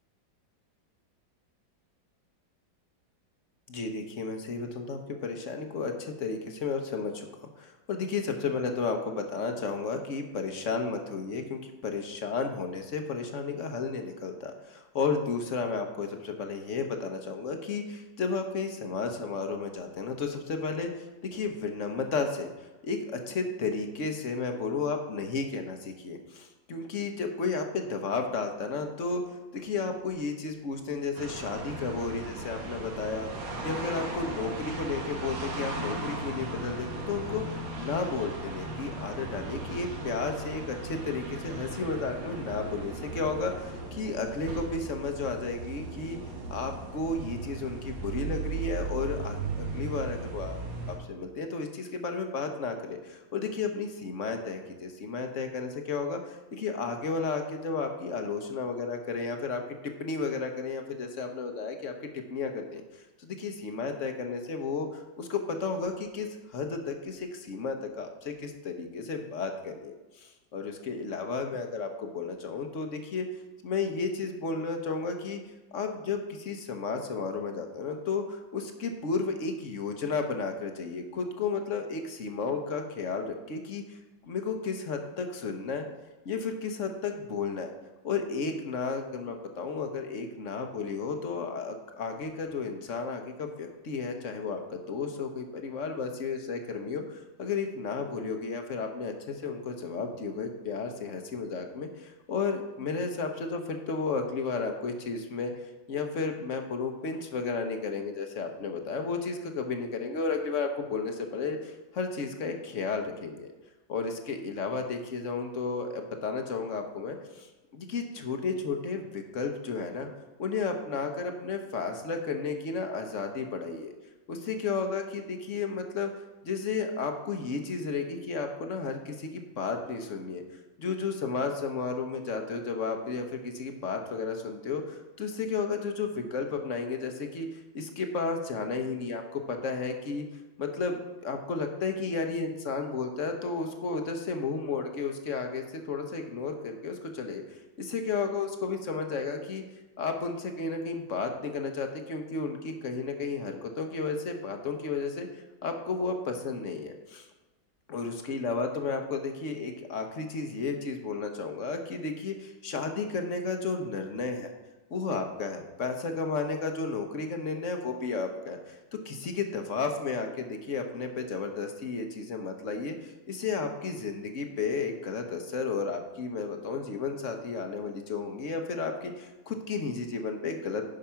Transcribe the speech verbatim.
जी देखिए, मैं सही बताऊँ तो आपकी परेशानी को अच्छे तरीके से मैं अब समझ चुका हूँ। और देखिए सबसे पहले तो मैं आपको बताना चाहूँगा कि परेशान मत होइए क्योंकि परेशान होने से परेशानी का हल नहीं निकलता। और दूसरा मैं आपको सबसे पहले ये बताना चाहूँगा कि जब आप कहीं समाज समारोह में जाते हैं ना तो सबसे पहले देखिए विनम्रता से एक अच्छे तरीके से मैं बोलूँ आप नहीं कहना सीखिए। क्योंकि जब कोई आप पे दबाव डालता है ना तो देखिए आपको ये चीज़ पूछते हैं जैसे शादी कब हो रही है जैसे आपने बताया या फिर आपको नौकरी को लेके बोलते हैं कि आप नौकरी क्यों नहीं बदल देते तो उनको ना बोल देने की आदत डालिए कि एक प्यार से एक अच्छे तरीके से हँसी मज़ाक में ना बोलिए। इससे क्या होगा कि अगले को भी समझ आ जाएगी कि आपको ये चीज़ उनकी बुरी लग रही है और अग अगली बार अगर वो आप आपसे मिलते हैं तो इस चीज़ के बारे में बात ना करें। और देखिए अपनी सीमाएँ तय कीजिए, सीमाएँ तय करने से क्या होगा देखिए आगे वाला आके जब आपकी आलोचना वगैरह करे या फिर आपकी टिप्पणी वगैरह करे या फिर जैसे आपने बताया कि आपकी टिप्पणियाँ करते हैं, तो देखिए सीमाएँ तय करने से वो उसको पता होगा कि किस हद तक, किस एक सीमा तक आपसे किस तरीके से बात करनी है। और इसके अलावा मैं अगर आपको बोलना चाहूँ तो देखिए मैं ये चीज़ बोलना चाहूँगा कि आप जब किसी समाज समारोह में जाते हैं ना तो उसके पूर्व एक योजना बनाकर जाइए। खुद को मतलब एक सीमाओं का ख़्याल रखिए कि मेरे को किस हद तक सुनना है या फिर किस हद तक बोलना है। और एक ना अगर मैं बताऊँ अगर एक ना बोली हो तो अ, आगे का जो इंसान आगे का व्यक्ति है चाहे वो आपका दोस्त हो, कोई परिवारवासी हो, सहकर्मी हो, अगर एक ना बोली होगी या फिर आपने अच्छे से उनको जवाब दिया होगा एक प्यार से हँसी-मज़ाक में और मेरे हिसाब से तो फिर तो वो अगली बार आपको इस चीज़ में या फिर मैं बोलूँ पिंच वगैरह नहीं करेंगे जैसे आपने बताया, वो चीज़ तो कभी नहीं करेंगे और अगली बार आपको बोलने से पहले हर चीज़ का एक ख़्याल रखेंगे। और इसके अलावा देखिए जाऊँ तो अ, बताना चाहूँगा आपको मैं, देखिए छोटे-छोटे विकल्प जो है ना, उन्हें अपनाकर अपने फ़ैसला करने की ना आज़ादी बढ़ाइए। उससे क्या होगा कि देखिए मतलब जैसे आपको ये चीज़ रहेगी कि आपको ना हर किसी की बात नहीं सुननी है। जो-जो समाज समारोह में जाते हो जब आप या फिर किसी की बात वगैरह सुनते हो, तो इससे क्या होगा जो-जो विकल्प अपनाएँगे जैसे कि इसके पास जाना ही नहीं है, आपको पता है कि मतलब आपको लगता है कि यार ये इंसान बोलता है तो उसको उधर से मुँह मोड़ के उसके आगे से थोड़ा-सा इग्नोर करके उसको चले। इससे क्या होगा उसको भी समझ आएगा कि आप उनसे कहीं न कहीं बात नहीं करना चाहते क्योंकि उनकी कहीं न कहीं हरकतों की वजह से, बातों की वजह से आपको वो अब पसंद नहीं है। और उसके अलावा तो मैं आपको देखिए एक आखिरी चीज़ ये चीज़ बोलना चाहूँगा कि देखिए शादी करने का जो निर्णय है, वो आपका है। पैसा कमाने का जो नौकरी का निर्णय है, वो भी आपका है। तो किसी के दबाव में आके देखिए अपने पे ज़बरदस्ती ये चीज़ें मत लाइए। इससे आपकी ज़िंदगी पे एक गलत असर और आपकी मैं बताऊँ जीवन साथी आने वाली जो होंगी या फिर आपकी खुद की निजी जीवन पे एक गलत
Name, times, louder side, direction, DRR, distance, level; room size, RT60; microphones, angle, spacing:
voice 1, 3.7-7.3 7.6-22.5 22.8-46.2 46.5-50.6 51.1-73.3 73.6-75.4 75.7-84.0 84.2-85.8 86.2-87.7 88.0-113.5 113.9-120.1 120.4-123.9 124.3-126.1 126.4-130.4 130.8-140.2 140.6-149.6 150.0-155.3 155.6-157.3 157.9-164.5 164.9-168.8 169.0-180.8, left 4 dB, 50° left, 5 dB, 1.1 m, -33 dB
sound 1, 31.1-51.0, right 3 dB, 90° right, 2.3 m, -37 dB
10.5 x 5.0 x 5.7 m, 1.1 s
omnidirectional pair, 2.1 m